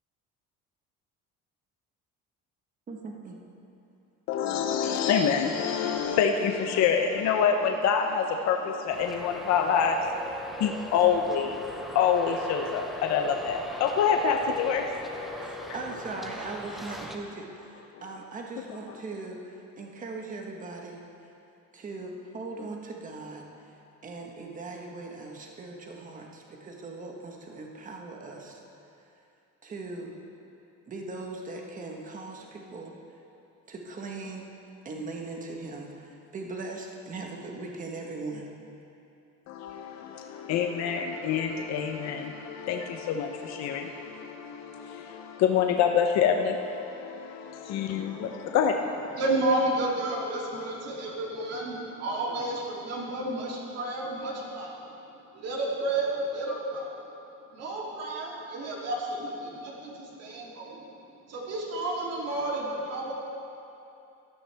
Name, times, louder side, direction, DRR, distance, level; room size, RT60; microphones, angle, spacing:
voice 1, 2.9-3.3 15.4-21.0 21.7-23.7 24.0-28.6 29.6-30.1 30.9-33.2 33.7-34.4 34.8-38.5, right 3 dB, 25° right, 0 dB, 1.3 m, -39 dB
voice 2, 4.3-15.7 39.5-49.2, left 7 dB, 60° left, 4 dB, 0.8 m, -27 dB
Traffic noise roadway noise, 8.9-17.1, left 1 dB, ahead, 0.8 m, -40 dB
voice 3, 47.9-48.3 49.2-54.8 55.3-57.1 57.5-60.9 61.3-63.1, right 2 dB, 55° right, -4 dB, 3.0 m, -31 dB
16.5 x 12.0 x 3.5 m, 2.8 s
cardioid pair, 155°, 30 cm